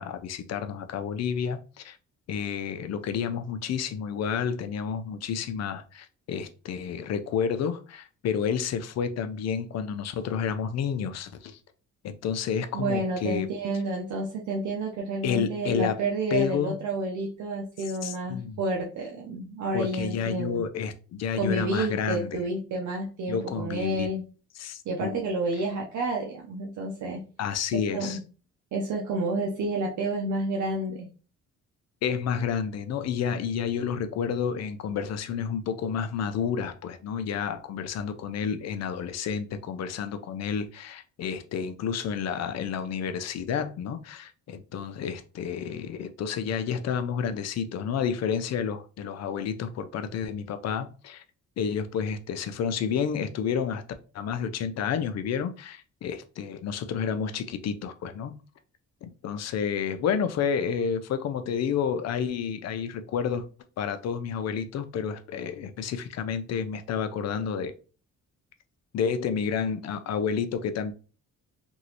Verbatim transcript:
a visitarnos acá a Bolivia. Eh, lo queríamos muchísimo, igual teníamos muchísimos este, recuerdos, pero él se fue también cuando nosotros éramos niños. Entonces es como Bueno, te que entiendo, entonces te entiendo que el, realmente el la pérdida del apego, otro abuelito ha sido más sí, fuerte. Ahora ya porque ya entiendo. yo, es- ya yo era más Conviviste, grande, tuviste más yo tiempo con él conviví, y aparte sí, que lo veías acá, digamos, entonces así eso, es. eso es como vos decís, el apego es más grande. Es más grande, ¿no? Y ya, y ya yo lo recuerdo en conversaciones un poco más maduras, pues, ¿no? Ya conversando con él en adolescente, conversando con él, este, incluso en la, en la universidad, ¿no? Entonces, este, entonces ya, ya estábamos grandecitos, ¿no? A diferencia de los, de los abuelitos por parte de mi papá, ellos pues este, se fueron, si bien estuvieron hasta a más de ochenta años, vivieron, este, nosotros éramos chiquititos, pues, ¿no? Entonces, bueno, fue, eh, fue como te digo, hay, hay recuerdos para todos mis abuelitos, pero espe- eh, específicamente me estaba acordando de, de este, mi gran a- abuelito que también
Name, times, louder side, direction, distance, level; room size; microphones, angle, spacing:
voice 1, 0.0-2.0 2.3-11.6 12.0-13.5 15.2-16.0 16.3-16.8 18.0-18.6 19.7-22.4 23.3-24.1 24.6-25.3 27.4-28.2 32.0-51.2 51.6-53.8 54.1-58.4 59.0-63.5 63.8-67.7 68.9-70.9, left 7 dB, 60° left, 0.5 m, -30 dB
voice 2, 12.7-20.6 21.4-24.2 24.9-27.2 27.7-28.2 28.7-31.1, right 2 dB, 70° right, 0.8 m, -30 dB
3.0 x 2.7 x 2.8 m
cardioid pair, 90°, 30 cm